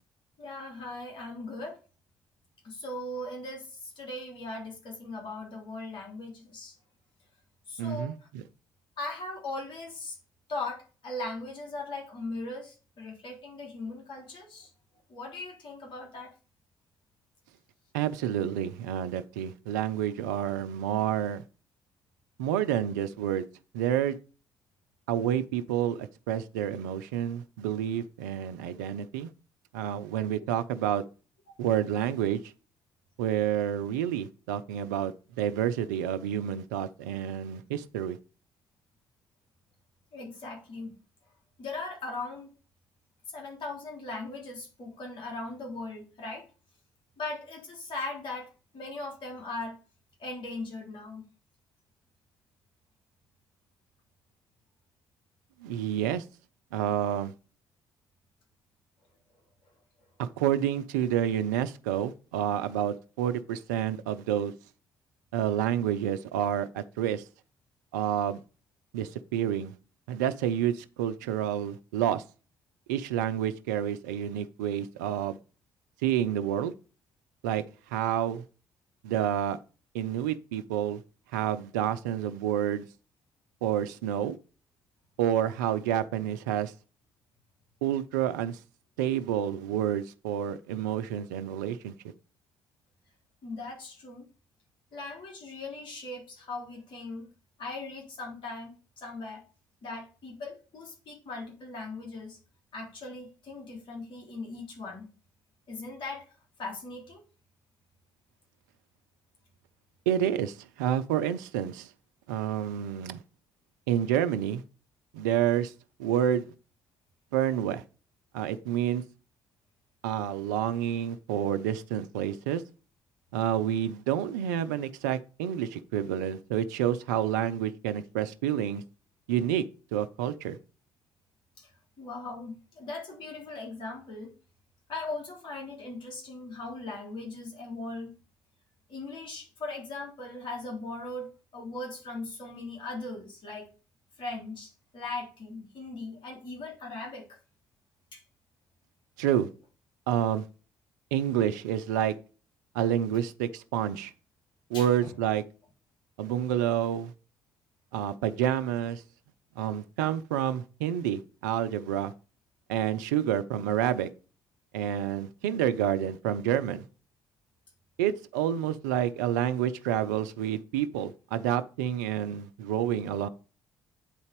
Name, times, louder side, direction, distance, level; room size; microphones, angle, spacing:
voice 1, 0.4-1.8 2.6-6.7 7.7-8.2 9.0-10.2 10.5-14.7 15.1-16.3 30.5-30.6 40.1-40.9 41.6-42.5 43.3-46.4 47.2-49.8 50.2-51.3 93.4-94.2 94.9-97.3 97.6-99.4 99.8-102.4 102.7-105.1 105.7-106.3 106.6-107.2 131.6-131.7 132.0-134.3 134.9-138.1 138.9-141.3 141.5-143.7 144.2-147.4 148.1-148.2 154.7-155.1, left 2 dB, 55° left, 3.5 m, -39 dB
voice 2, 7.8-8.4 17.9-21.4 22.4-23.4 23.7-24.2 25.1-29.3 29.7-31.0 31.6-32.4 33.2-38.2 55.6-56.2 56.7-57.3 60.2-64.5 65.3-67.2 67.9-68.4 68.9-69.7 70.1-72.2 72.9-75.4 76.0-76.7 77.4-77.6 77.9-78.4 79.0-79.6 79.9-81.0 81.3-82.9 83.6-84.4 85.2-86.7 87.8-88.6 89.0-91.9 110.1-111.9 112.3-113.2 113.9-114.6 115.1-115.7 116.0-116.5 117.3-117.8 118.3-119.0 120.0-122.6 123.3-128.8 129.3-129.6 129.9-130.6 149.2-149.5 150.1-150.5 151.1-152.1 152.7-154.1 154.7-155.4 156.2-157.1 157.9-159.0 159.6-162.1 162.7-164.1 164.7-166.8 168.0-173.3, right 10 dB, 80° right, 0.5 m, -29 dB
9.0 x 4.1 x 5.1 m
hypercardioid pair, 50°, 10 cm